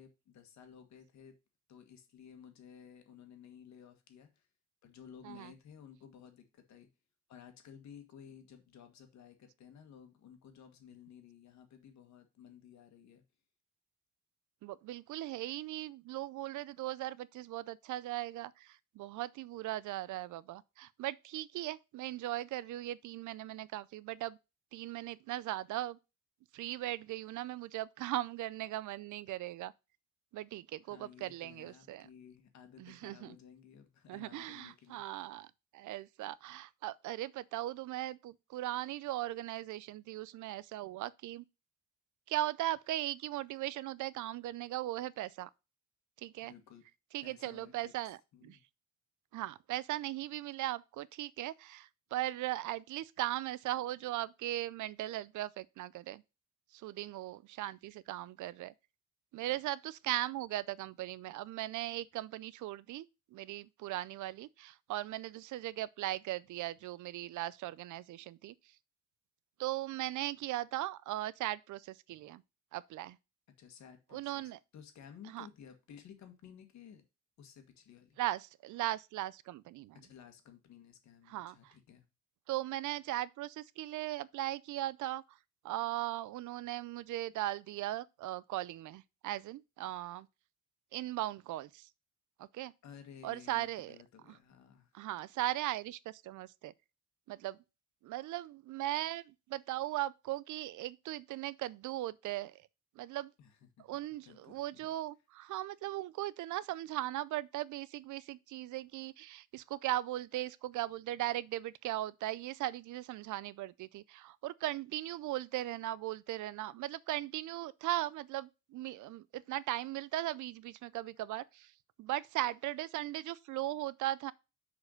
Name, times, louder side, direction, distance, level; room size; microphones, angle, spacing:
voice 1, 0.0-1.4 1.7-4.5 4.8-6.9 7.3-13.2 30.9-35.3 46.4-46.8 47.2-48.6 73.6-77.0 77.4-78.2 79.9-82.1 92.8-94.9 103.4-104.9, left 8 dB, 60° left, 1.7 m, -55 dB
voice 2, 14.6-24.4 24.7-26.0 26.5-29.7 30.3-32.1 32.8-33.4 34.1-41.4 42.3-45.5 46.2-46.5 47.1-48.6 49.3-56.2 56.7-58.7 59.3-68.5 69.6-72.4 72.7-73.2 74.1-74.6 75.2-75.5 78.2-80.0 81.3-81.7 82.5-85.2 85.6-90.3 90.9-91.9 92.4-92.7 93.2-94.0 94.2-94.4 94.9-96.7 97.3-97.6 98.0-102.6 103.0-103.3 103.8-121.7 122.0-124.3, right 15 dB, 65° right, 0.5 m, -38 dB
6.5 x 4.8 x 6.5 m
cardioid pair, 155°, 32 cm